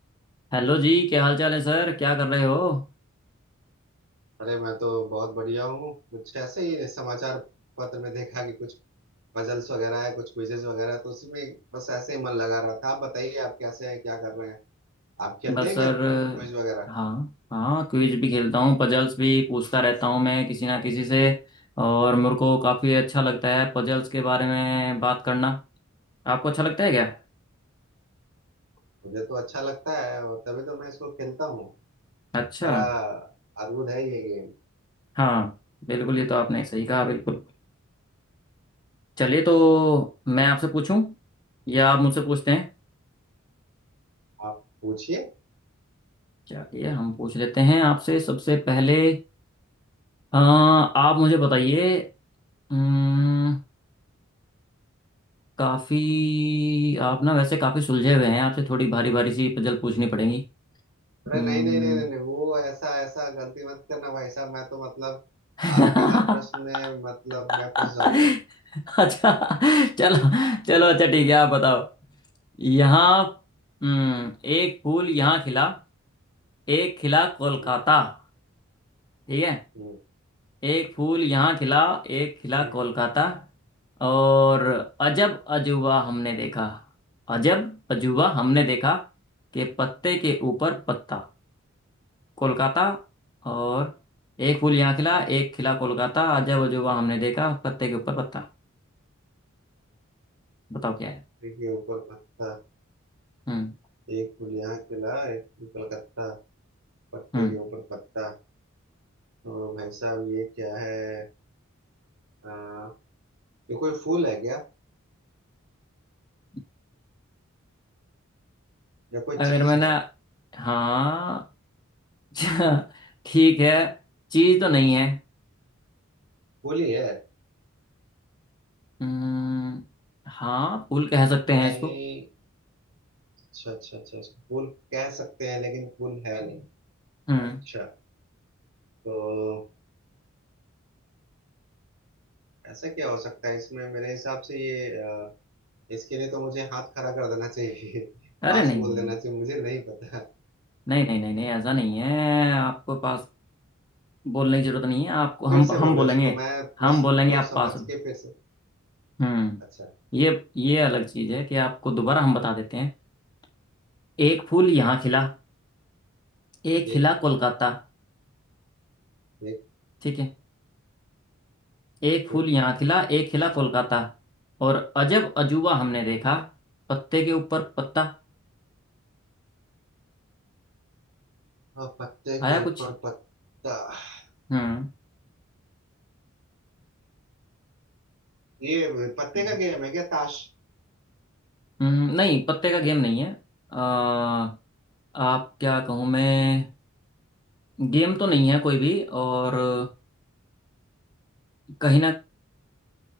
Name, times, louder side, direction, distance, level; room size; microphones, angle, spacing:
voice 1, 0.5-2.8 15.5-16.5 16.9-21.4 21.8-25.6 26.2-27.2 32.3-32.9 35.2-35.5 35.9-37.4 39.2-41.1 41.7-42.7 46.5-49.2 50.3-52.1 52.7-53.6 55.6-60.4 61.3-62.0 65.6-66.5 67.5-68.4 68.7-71.9 72.6-73.4 73.8-75.8 76.7-78.1 79.3-79.6 80.6-83.4 84.0-86.8 87.3-89.0 89.5-91.2 92.4-93.0 93.4-93.9 94.4-98.5 100.7-101.2 103.5-103.7 107.3-107.6 119.4-120.0 120.5-121.4 122.3-122.9 123.2-123.9 124.3-125.2 129.0-129.8 130.3-131.9 136.4-136.6 137.3-137.6 148.4-149.1 150.9-153.2 154.2-156.4 156.8-157.9 159.2-159.6 160.1-162.9 164.2-165.3 166.6-167.8 170.0-170.3 172.0-174.1 174.6-176.5 176.9-178.1 182.4-182.7 184.5-184.9 191.8-193.4 193.7-194.6 195.1-196.7 197.8-199.9 201.8-202.1, left 1 dB, 20° left, 1.3 m, -22 dB
voice 2, 4.4-7.4 7.8-8.5 9.3-14.5 15.2-15.9 16.3-16.9 29.0-31.7 32.6-33.3 33.6-34.5 44.4-44.5 44.8-45.3 61.2-65.2 65.7-68.3 77.6-77.7 79.8-79.9 82.6-82.8 101.4-102.6 104.1-106.4 107.1-108.3 109.4-111.2 112.4-112.9 113.7-114.6 119.1-119.9 126.6-127.2 131.6-132.2 133.5-136.6 137.7-137.9 139.0-139.6 142.6-145.3 145.9-148.0 148.5-150.2 155.5-158.3 159.8-159.9 166.9-167.0 169.4-169.5 172.3-172.4 181.7-183.1 183.6-184.2 188.6-190.5, right 1 dB, 80° right, 4.4 m, -30 dB
8.7 x 6.0 x 2.8 m
head